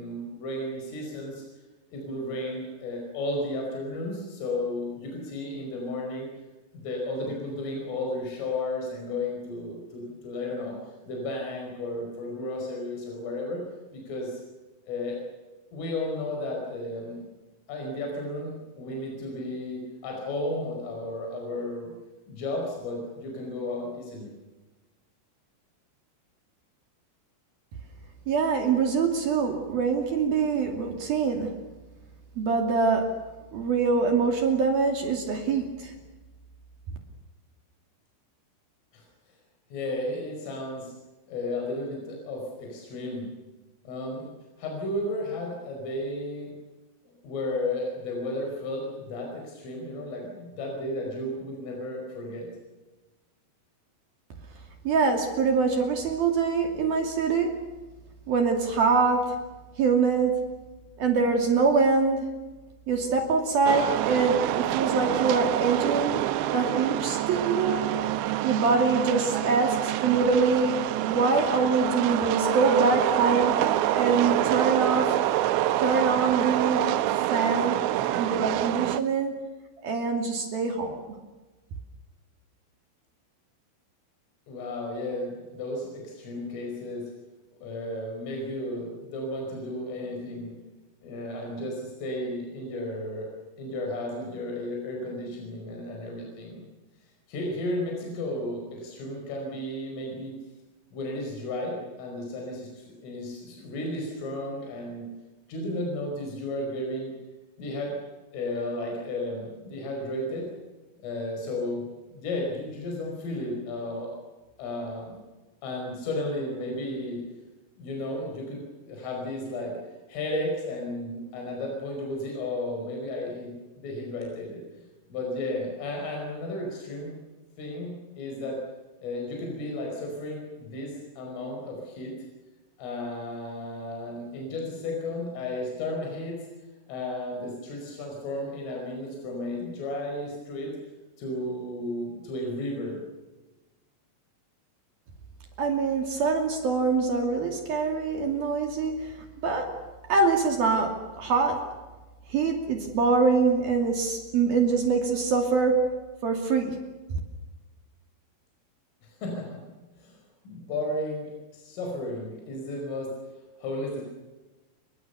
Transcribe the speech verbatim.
In rainy seasons, it will rain uh, all the afternoons, so you could see in the morning the, all the people doing all their chores and going to, to, to I don't know, the bank or for groceries or whatever, because uh, we all know that um, in the afternoon we need to be at home on our, our jobs, but you can go out easily. Yeah, in Brazil too, rain can be routine, but the real emotional damage is the heat. Yeah, it sounds uh, a little bit of extreme. Um, have you ever had a day where the weather felt that extreme? You know, like that day that you would never forget. Yes, pretty much every single day in my city, when it's hot, humid, and there's no wind, you step outside and it feels like you are entering a huge steam. Your body just asks immediately, why are we doing this? Go back home and turn off, turn on the fan and the air conditioning and just stay home. Wow, yeah, those extreme cases uh, make you don't want to do anything uh, and just stay in your in your house with your air, air conditioning and, and everything. Here, here in Mexico, extreme can be maybe when it is dry and the sun is, is really strong and you do not notice you are getting dehydrated, uh, like uh, dehydrated. Uh, so yeah, you, you just don't feel it. Uh, uh, and suddenly maybe you know you could have these like headaches and and at that point you will say, oh, maybe I dehydrated. But yeah, and, and another extreme thing is that uh, you could be like suffering this amount of heat, and in just a second, a storm hits, and the streets transform in a minute from a dry street to to a river. I mean, sudden storms are really scary and noisy, but at least it's not hot. Heat, it's boring and it's, it just makes you suffer for free. Boring suffering is the most honest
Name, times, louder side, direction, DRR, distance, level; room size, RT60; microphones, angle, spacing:
voice 1, 0.0-1.4 1.9-6.3 6.7-10.8 11.1-13.6 13.9-14.4 14.9-15.2 15.7-17.2 17.7-21.9 22.3-24.3 38.9-39.0 39.7-40.9 41.3-43.3 43.9-44.3 44.6-46.5 47.2-52.5 84.5-87.1 87.6-90.5 91.0-93.3 93.6-96.6 97.3-100.3 100.9-105.1 105.5-107.1 107.6-108.0 108.3-110.4 111.0-114.2 114.6-115.2 115.6-117.2 117.8-119.8 120.1-127.1 127.6-128.6 129.0-132.2 132.8-136.4 136.9-140.7 141.2-143.0 159.0-159.6 160.0-160.2 160.5-163.1 163.6-164.0, left 1 dB, 70° left, 0 dB, 7.6 m, -33 dB
voice 2, 28.3-31.5 32.4-33.1 33.5-35.9 54.8-57.5 58.3-59.3 59.8-60.4 61.0-62.3 62.9-66.2 66.5-67.9 68.4-75.1 75.8-76.9 77.3-77.8 78.1-79.3 79.8-81.0 145.6-149.1 149.4-149.7 150.1-151.6 152.3-155.8 156.2-156.8, right 4 dB, 50° right, 4 dB, 4.0 m, -24 dB
sound 1, 63.7-79.0, right 13 dB, 75° right, 2.9 m, -26 dB
30.0 x 22.5 x 7.0 m, 1.2 s
omnidirectional pair, 5.9 m